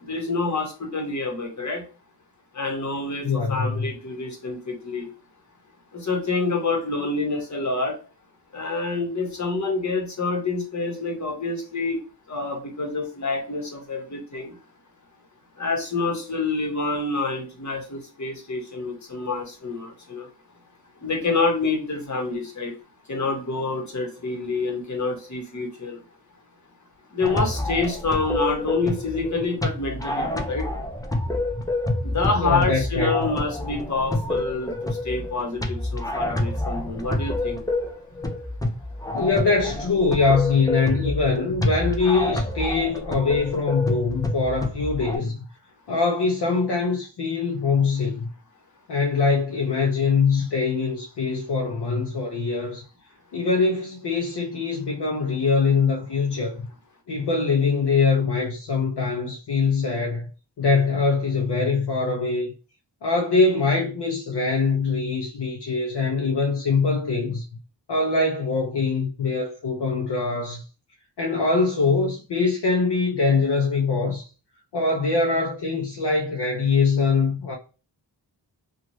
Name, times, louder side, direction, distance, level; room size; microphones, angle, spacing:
voice 1, 0.0-1.8 2.5-5.1 5.9-8.0 8.5-12.0 12.3-14.6 15.6-20.3 21.0-22.7 23.1-26.0 27.1-30.7 32.0-37.6, left 3 dB, 40° left, 1.2 m, -27 dB
voice 2, 3.2-3.9 32.3-33.1 39.1-45.4 45.9-48.3 48.9-52.8 53.3-56.7 57.1-60.3 60.6-62.5 63.0-67.4 67.9-70.6 71.2-74.3 74.7-77.5, left 4 dB, 65° left, 0.7 m, -23 dB
sound 1, 27.2-45.2, left 1 dB, 10° left, 0.5 m, -28 dB
3.0 x 2.5 x 2.6 m
wide cardioid pair, 125°, 43 cm